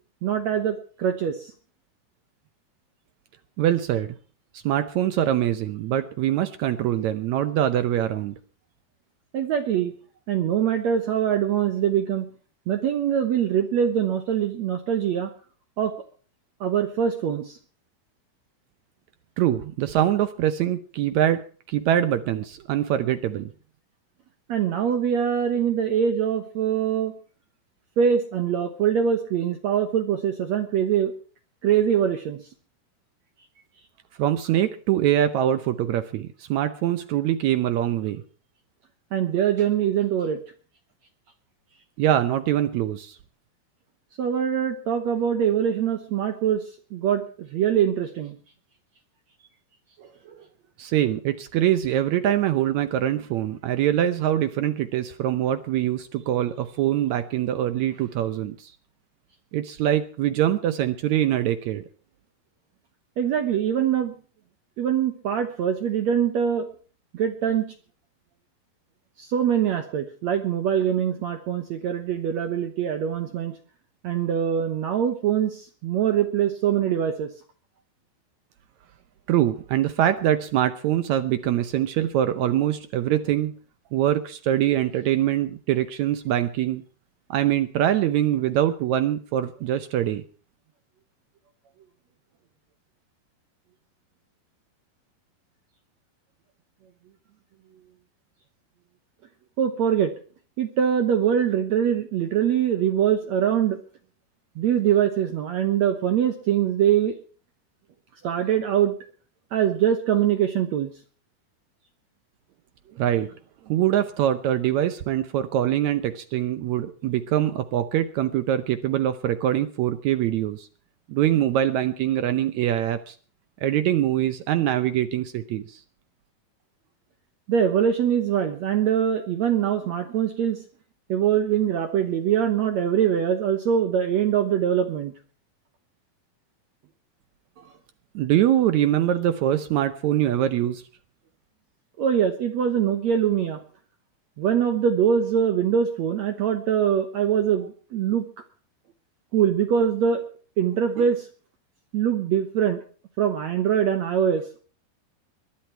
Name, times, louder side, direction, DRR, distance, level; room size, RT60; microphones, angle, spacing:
voice 1, 0.2-1.5 9.3-9.9 10.3-12.3 12.7-15.3 15.8-15.9 16.6-17.6 24.5-27.1 28.0-31.1 31.6-32.4 39.1-40.4 44.2-48.4 50.0-50.4 63.2-64.1 64.8-66.7 67.1-67.8 69.2-73.5 74.0-77.3 99.6-100.1 100.6-103.8 104.6-107.2 108.2-108.9 109.5-110.9 127.5-130.6 131.1-135.1 137.6-137.7 142.0-143.6 144.4-148.3 149.3-150.2 150.6-151.3 151.9-152.8 153.2-154.5, right 8 dB, 70° right, 8 dB, 1.7 m, -23 dB
voice 2, 3.6-4.2 4.5-8.3 19.4-23.5 34.2-38.2 42.0-43.2 50.8-58.7 59.5-61.8 79.3-83.5 83.9-86.8 87.3-90.2 113.0-113.3 113.7-120.7 121.1-123.1 123.6-125.8 138.1-140.8, right 11 dB, 85° right, 11 dB, 1.6 m, -23 dB
22.0 x 11.5 x 4.5 m, 0.40 s
omnidirectional pair, 4.3 m